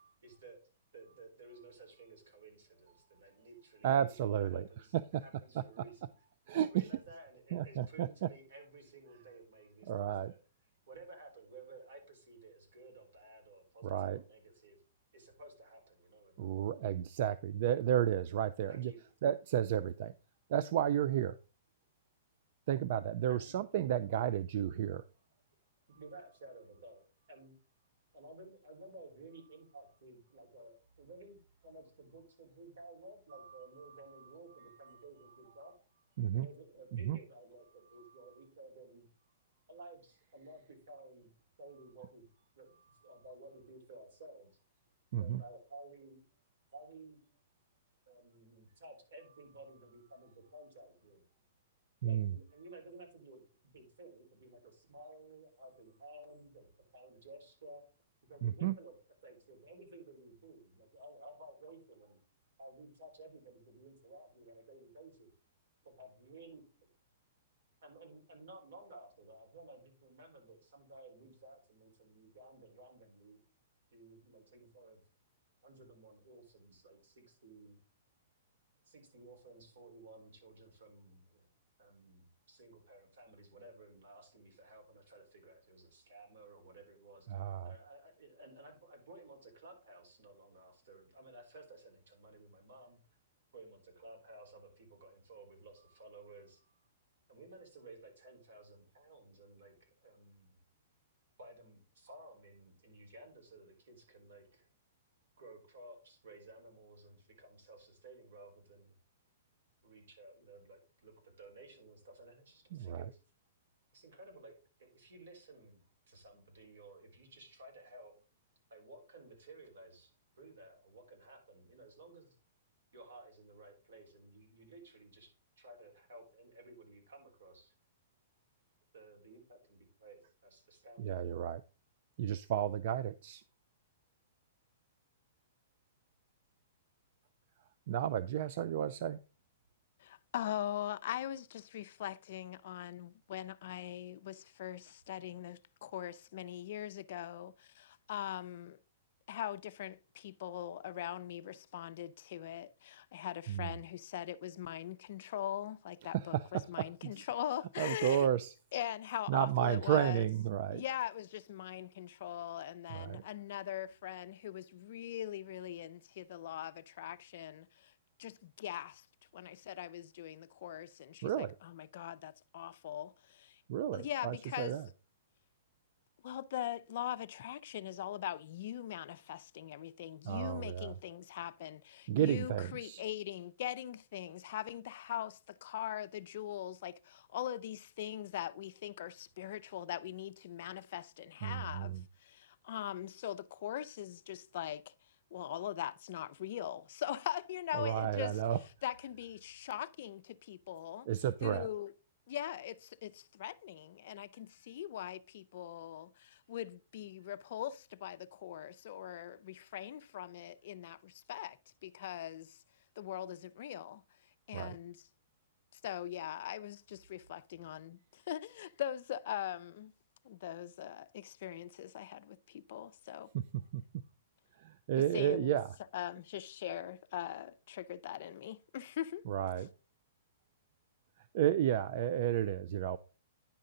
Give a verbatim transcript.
is that, that, that there is no such thing as coincidence, that like literally absolutely happens, happens for a reason. I realize that, and it, it's proven to me every single day of my existence. Right. Whatever happens, whether I perceive it as good or bad or positive right. or negative, it's supposed to happen, you know. Exactly. There, there it is, right there. That says everything. That's why you're here. Think about that. There was something that guided you here. You're absolutely out of the dark. And, and I, remember, I remember really impacted, like, a, already one of the books that we guys read, like the Neil Donald Walk and the Ten Days of Good God. Mm-hmm. There's a, a video mm-hmm. I watched of his where he said, um, our lives are not defined solely what we, by what we do for ourselves, mm-hmm. but by how we, how we um, touch everybody that we come into contact with. Mm. And, and you know, it doesn't have to be a big thing. It could be like a smile, a helping hand, a, a kind gesture. Because mm-hmm. the ripple effects of everything that we do, like our, our vibration and how we touch everybody that we interact with on a daily basis, will have really, and, and, and not long after that, I don't know if you remember that some guy reached out to me from Uganda randomly, who, you know, taking care of one hundred and one orphans, like sixty, sixty orphans, forty-one children from single parent families, whatever, and asking me for help, and I tried to figure out if it was a scammer or whatever it was. Ah. I, I, and and I, I brought him onto Clubhouse not long after. I mean, at first I sent him some money with my mum, brought him onto Clubhouse, other people got involved, we've lost the followers, and we managed to raise like ten thousand pounds and like um, buy them farm in, in Uganda so that the kids can like grow crops, raise animals, and become self-sustaining rather than reach out, you know, like look for donations and stuff. And then it's just right. it's, it's incredible. Like if you listen to somebody, or if you just try to help, like what can materialize through that, or what can happen, you know, as long as your heart is in the right place and you, you literally just try to help everybody you come across, the, the impact can be quite astounding. Yeah, you're right. You just follow the guidance. Nava, do you have something you want to say? Oh, I was just reflecting on when I was first studying the course many years ago, um, how different people around me responded to it. I had a friend who said it was mind control, like that book was mind control. Of course. And how not mind training, right? Yeah, it was just mind control. And then right. another friend who was really, really into the law of attraction just gasped when I said I was doing the course, and she's really? like, "Oh my God, that's awful." Really? Yeah, Why'd because well, the law of attraction is all about you manifesting everything, you oh, making yeah. things happen, getting you things. creating, getting things, having the house, the car, the jewels, like all of these things that we think are spiritual that we need to manifest and have. Mm-hmm. Um, so the course is just like, well, all of that's not real. So, you know, right, it just, know. that can be shocking to people. It's a threat. Who, yeah, it's it's threatening. And I can see why people would be repulsed by the course or refrain from it in that respect, because the world isn't real. And right. so, yeah, I was just reflecting on those um, those uh, experiences I had with people. So... It, yeah, um, his share uh, triggered that in me. Right. It, yeah, it, it is. You know,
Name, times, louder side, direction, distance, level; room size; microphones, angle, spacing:
voice 1, 0.2-0.6 0.9-6.1 6.5-10.4 10.9-14.8 15.1-16.4 18.7-19.0 19.6-19.8 23.3-23.5 25.9-27.6 28.1-35.7 36.3-39.1 39.7-41.3 41.6-42.3 42.6-44.5 45.2-46.2 46.7-47.2 48.1-51.2 52.0-56.7 56.9-57.8 58.3-58.9 59.2-62.2 62.6-65.3 65.8-66.9 67.8-73.4 73.9-75.0 75.6-77.8 78.9-81.5 81.8-87.4 87.6-93.0 93.5-96.6 97.3-100.6 101.4-104.7 105.4-109.0 109.8-113.2 113.9-118.2 118.7-122.4 122.9-127.7 128.9-131.2, right 2 dB, 80° right, 4.0 m, -55 dB
voice 2, 3.8-5.2 6.5-6.7 7.5-8.3 9.9-10.3 13.8-14.2 16.4-18.9 19.2-20.1 20.5-21.4 22.7-25.0 36.2-36.5 36.9-37.2 45.1-45.4 52.0-52.3 58.4-58.7 87.3-87.7 112.7-113.1 131.0-131.6 132.2-133.4 137.9-139.2 153.5-153.7 156.0-157.3 157.8-158.5 159.3-160.8 162.9-163.2 171.2-171.5 173.7-174.9 180.2-180.9 182.1-183.0 191.4-192.0 197.7-198.6 201.1-201.7 214.5-214.8 223.3-223.8 224.6-225.7 229.3-229.7 231.2-233.0, right 10 dB, 50° right, 0.4 m, -32 dB
voice 3, 140.0-148.8 149.3-158.3 158.7-160.3 160.7-167.9 168.2-169.1 169.3-173.6 173.9-174.8 176.2-194.8 195.3-198.4 198.8-201.1 201.4-201.9 202.3-211.6 211.8-212.6 213.0-214.0 214.5-215.0 215.7-219.9 220.2-223.3 225.1-225.6 225.9-229.2, left 11 dB, 55° left, 0.4 m, -41 dB
10.0 x 5.4 x 3.7 m
hypercardioid pair, 160°, 0 cm